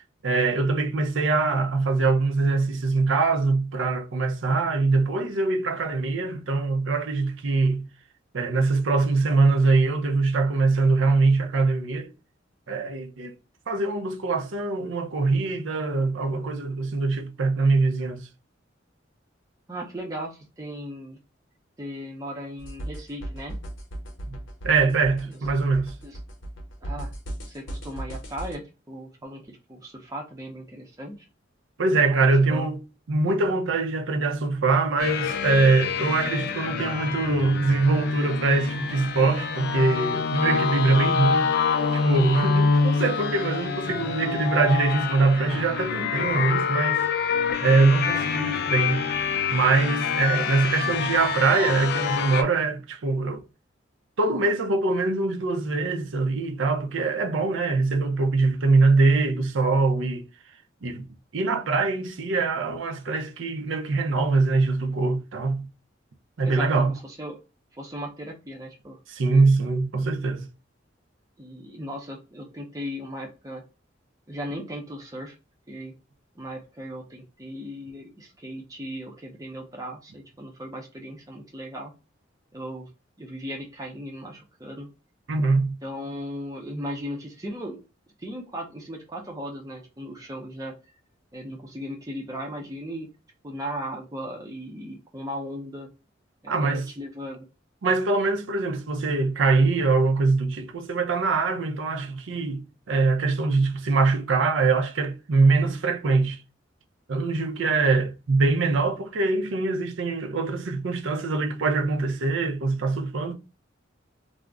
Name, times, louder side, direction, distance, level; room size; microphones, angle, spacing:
voice 1, 0.2-7.9 8.3-12.1 12.7-13.3 13.7-18.3 24.3-24.4 24.6-25.9 31.8-41.5 41.9-47.0 47.6-49.1 49.5-53.4 54.2-60.3 60.8-61.1 61.3-65.7 66.4-67.0 69.1-70.5 85.3-85.8 96.5-96.9 97.8-106.4 107.1-113.3, right 3 dB, 80° right, 0.5 m, -23 dB
voice 2, 19.7-21.2 21.8-23.6 25.3-25.4 26.0-26.2 26.8-27.1 27.5-31.3 32.5-32.7 66.4-67.4 67.7-69.0 71.4-73.6 74.3-75.4 75.7-76.0 76.4-81.9 82.5-82.9 83.2-84.9 85.8-87.8 88.2-90.8 91.3-93.1 93.4-95.9 96.4-97.5, equal, 20° right, 0.6 m, -37 dB
sound 1, 22.6-28.6, right 1 dB, 80° left, 0.8 m, -36 dB
sound 2, 35.0-52.4, left 6 dB, 55° left, 0.4 m, -26 dB
2.4 x 2.0 x 3.4 m
head